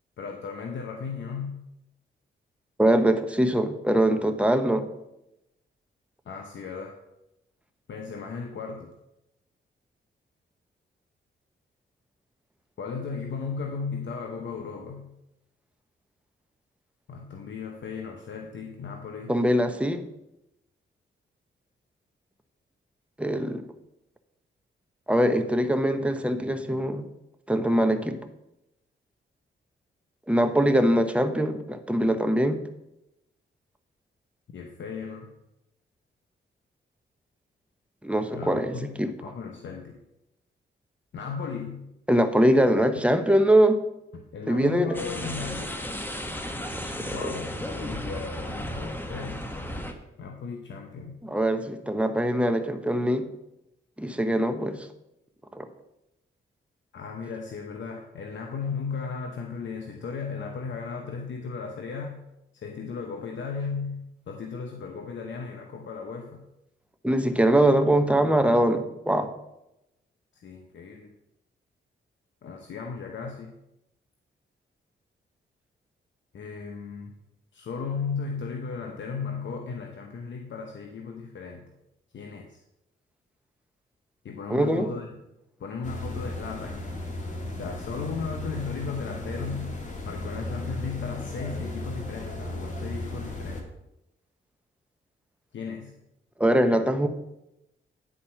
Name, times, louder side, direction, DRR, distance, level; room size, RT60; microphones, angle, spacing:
voice 1, 0.2-1.5 6.2-6.9 7.9-8.9 12.8-15.1 17.1-19.4 34.5-35.3 38.3-38.9 39.2-40.0 41.1-41.9 44.1-45.8 47.1-49.4 50.2-51.2 56.9-62.2 62.5-66.5 70.3-71.1 72.4-73.5 76.3-77.1 77.5-81.7 82.1-82.6 84.2-85.2 85.6-86.8 87.6-89.7 90.0-93.7 95.5-95.9, left 5 dB, 65° left, 2 dB, 0.9 m, -36 dB
voice 2, 2.8-4.9 19.3-20.0 23.2-23.7 25.1-27.1 27.5-28.2 30.3-32.6 38.0-39.1 42.1-43.8 44.5-44.9 46.7-47.3 51.2-53.3 54.0-54.9 55.5-55.7 67.0-69.3 84.5-84.9 96.4-97.1, right 1 dB, 5° right, 7 dB, 0.9 m, -23 dB
sound 1, 44.9-49.9, left 1 dB, 10° left, 1.1 m, -34 dB
sound 2, 85.8-93.6, left 1 dB, 40° left, 1.9 m, -35 dB
10.0 x 4.3 x 5.7 m, 0.89 s
cardioid pair, 70°, 20 cm